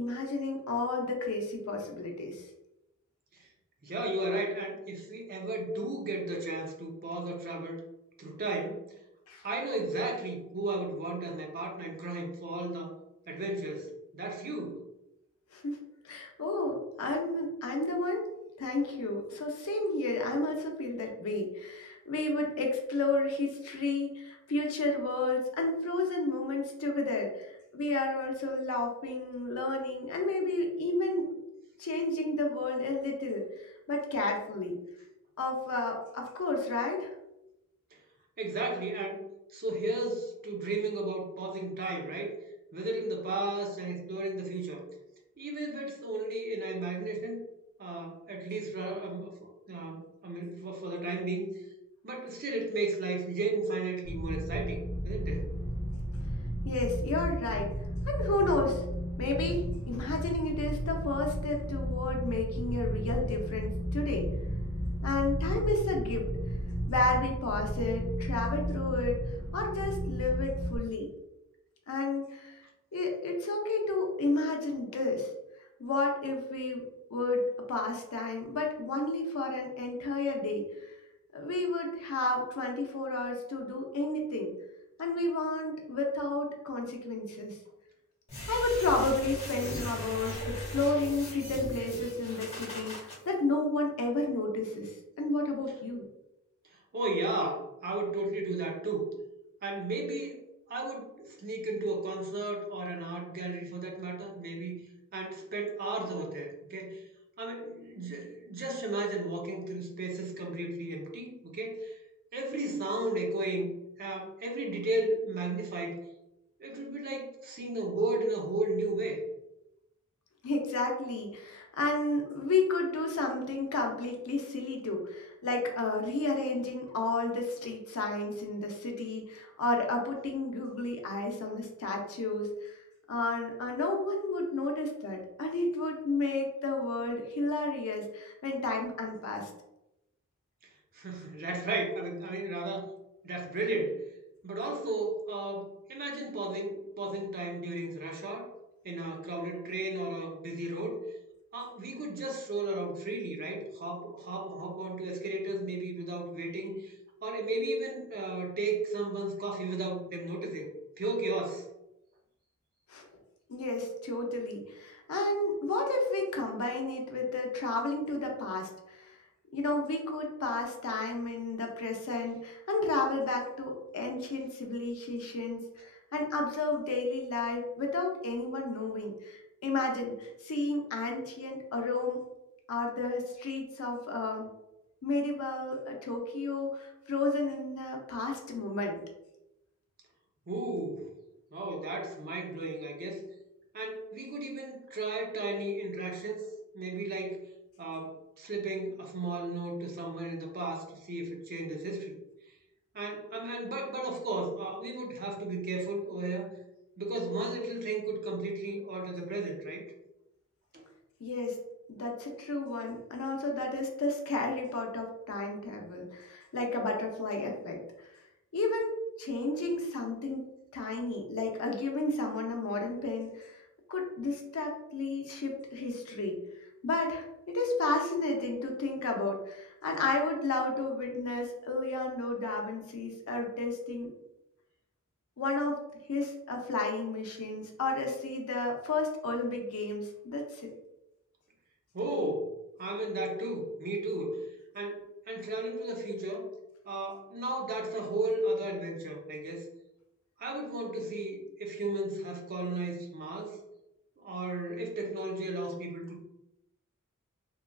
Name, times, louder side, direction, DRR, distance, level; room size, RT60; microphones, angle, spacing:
voice 1, 0.0-2.4 9.3-9.4 15.5-18.3 18.6-31.4 31.8-34.7 35.4-37.1 56.6-57.7 58.1-58.9 59.2-64.3 65.0-66.3 66.9-69.2 69.5-71.1 71.9-72.7 72.9-75.3 75.8-76.8 77.1-80.9 81.3-84.5 85.0-87.6 88.5-96.1 120.4-132.8 133.1-139.5 162.9-163.1 163.5-169.1 169.5-182.2 182.7-184.5 185.0-189.0 211.2-211.6 211.9-217.8 218.5-220.5 220.7-223.6 223.9-226.4 226.8-234.1 235.4-235.8 236.1-240.7, left 2 dB, 85° left, 2 dB, 0.6 m, -32 dB
voice 2, 3.8-7.8 8.2-8.8 9.4-12.9 13.3-14.8 38.4-39.2 39.5-42.3 42.7-44.8 45.4-47.4 47.8-51.5 52.0-55.5 96.9-99.1 99.6-100.4 100.7-104.8 105.1-107.0 107.4-112.0 112.3-113.7 114.0-116.0 116.6-119.2 140.9-142.8 143.2-144.0 144.4-148.5 148.8-151.0 151.5-156.9 157.2-160.7 161.0-161.6 190.5-191.1 191.5-193.2 193.7-196.4 196.7-197.4 197.8-202.1 202.9-206.5 207.0-209.8 210.7-210.9 241.9-244.4 244.7-246.5 246.9-249.6 250.4-253.6 254.2-256.2, right 2 dB, 45° right, 1 dB, 0.5 m, -34 dB
sound 1, 54.0-70.8, equal, ahead, 0.6 m, -34 dB
sound 2, 88.3-93.2, left 1 dB, 30° left, 0.9 m, -39 dB
2.9 x 2.4 x 2.2 m, 0.88 s
head